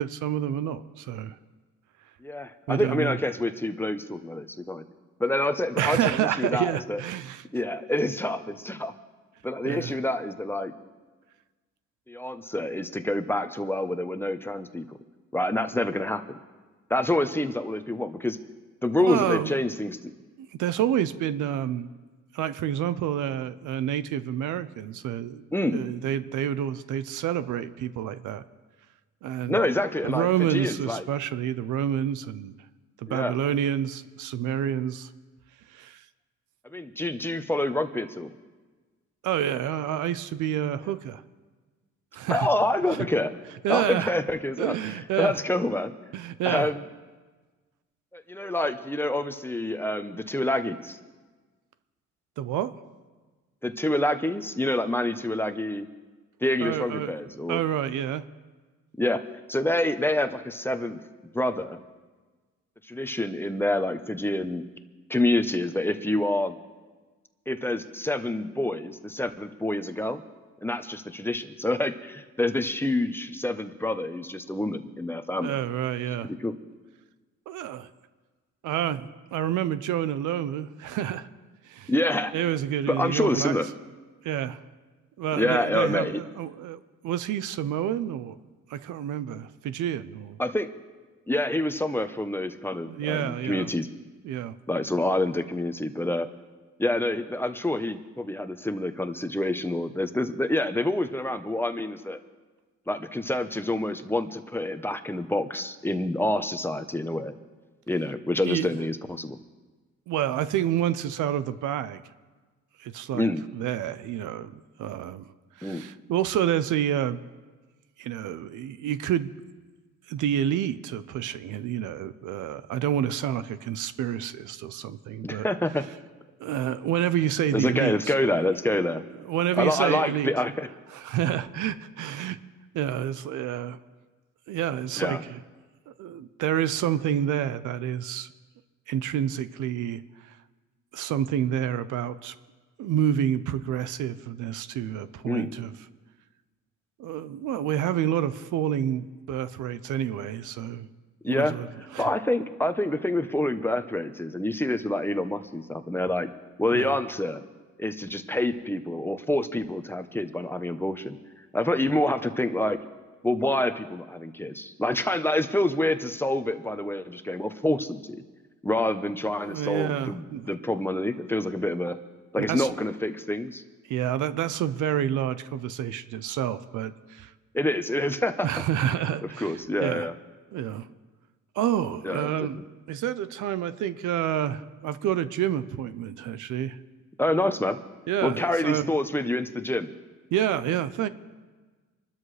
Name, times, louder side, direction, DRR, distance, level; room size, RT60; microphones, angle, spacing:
voice 1, 0.0-1.4 2.7-3.2 5.8-7.4 9.6-10.0 19.0-19.5 20.4-21.9 22.3-28.4 29.2-29.6 30.0-32.5 33.0-35.1 35.7-36.0 39.2-41.2 42.1-42.5 42.9-43.0 43.6-44.1 44.6-45.4 46.1-46.7 52.4-52.7 56.6-57.2 57.5-58.2 75.4-76.3 77.5-77.9 78.6-81.3 81.6-81.9 82.3-83.5 84.2-84.6 85.2-88.4 88.7-90.4 92.8-93.7 94.2-94.6 108.4-108.7 110.1-112.0 112.8-113.3 113.5-115.3 115.6-117.2 118.0-119.3 120.1-125.5 126.4-128.1 129.2-130.3 130.9-132.4 132.7-133.8 134.5-135.4 135.9-138.3 138.9-140.4 140.9-142.3 142.8-145.7 147.0-150.9 151.3-151.7 151.9-152.1 156.7-156.9 169.4-170.5 172.5-172.7 173.9-177.3 178.4-180.1 180.5-180.9 181.6-182.6 182.9-186.8 188.1-188.9 190.3-191.1, right 11 dB, 80° right, 14 dB, 0.6 m, -28 dB
voice 2, 2.2-4.8 5.2-7.0 7.5-8.9 9.4-10.7 12.1-14.9 15.3-16.2 16.9-18.4 18.8-20.0 25.5-25.8 29.5-31.0 33.1-33.3 36.7-38.3 42.3-43.3 43.7-44.7 45.2-45.9 46.4-46.8 48.1-51.0 53.6-55.9 56.4-57.6 59.0-59.2 59.5-61.0 61.3-61.8 62.9-64.6 65.1-66.6 67.5-70.2 70.6-75.5 76.2-76.5 81.9-82.3 82.9-83.7 85.4-86.2 90.4-90.7 91.3-93.9 94.7-96.3 96.8-102.2 102.9-107.3 107.9-109.4 113.1-113.4 115.6-115.8 125.2-125.9 127.5-129.0 129.6-130.7 135.0-135.2 145.3-145.5 151.2-151.6 152.0-156.3 156.6-157.4 157.8-161.2 161.5-162.8 163.2-168.2 168.6-172.0 172.3-173.6 177.5-178.5 179.2-180.1 182.0-182.6 187.2-187.8 188.2-189.9, left 1 dB, 5° left, 9 dB, 0.8 m, -27 dB
25.5 x 12.5 x 3.3 m, 1.3 s
cardioid pair, 90°, 30 cm